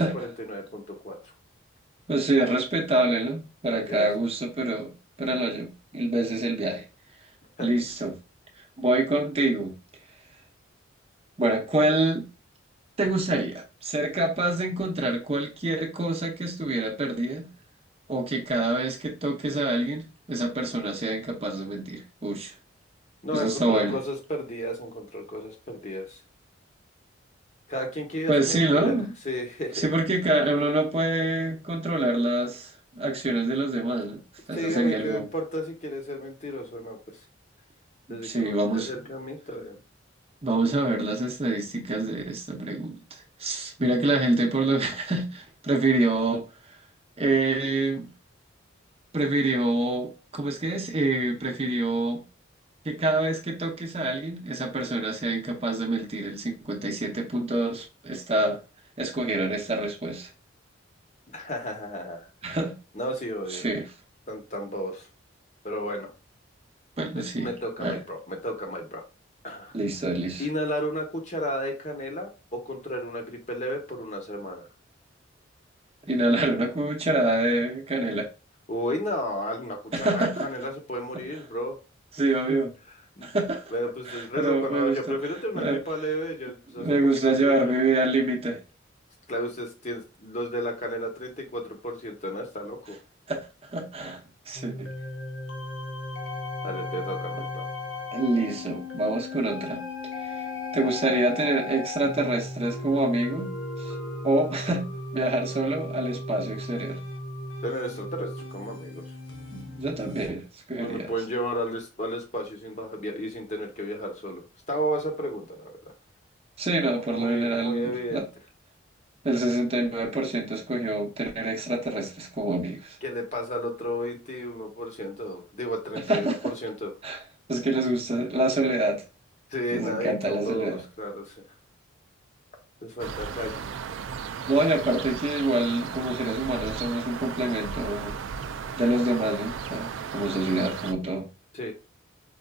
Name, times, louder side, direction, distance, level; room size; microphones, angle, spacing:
voice 1, 0.0-1.3 3.9-4.1 7.6-7.7 23.2-26.2 27.7-28.9 29.2-29.8 34.5-37.0 38.1-39.8 61.3-62.3 62.9-63.6 64.3-65.1 65.6-66.1 67.1-69.0 69.4-69.7 70.4-74.7 78.7-81.8 82.5-82.6 83.2-83.3 83.7-86.9 87.4-87.8 89.3-93.0 96.6-97.7 107.6-109.0 110.8-114.4 114.7-115.8 116.8-118.2 123.0-126.9 129.5-131.4 132.8-133.6 141.5-141.7, equal, 35° left, 1.0 m, -33 dB
voice 2, 2.1-4.9 5.2-6.8 7.6-8.2 8.8-9.8 11.4-12.3 13.0-17.5 18.1-22.5 23.3-24.0 28.3-29.1 29.7-34.2 34.5-35.3 38.1-38.9 40.4-46.5 47.2-48.1 49.1-52.2 52.8-58.6 59.0-60.3 62.4-62.7 63.5-63.9 67.0-67.5 67.8-68.0 69.7-70.4 76.1-78.3 79.9-80.5 81.1-81.2 82.1-82.7 83.2-83.6 84.1-85.2 85.5-85.8 86.8-88.6 93.3-94.2 94.5-94.9 98.1-99.8 100.2-100.5 100.7-104.0 104.2-107.0 109.5-111.1 116.6-118.3 119.2-123.0 125.9-126.5 127.0-127.2 127.5-129.0 129.7-130.8 134.5-138.1 138.8-141.3, right 2 dB, 30° right, 0.7 m, -26 dB
sound 1, 94.5-110.3, left 2 dB, 80° left, 1.0 m, -36 dB
sound 2, 133.0-140.9, right 6 dB, 75° right, 0.4 m, -35 dB
4.7 x 2.6 x 2.2 m
head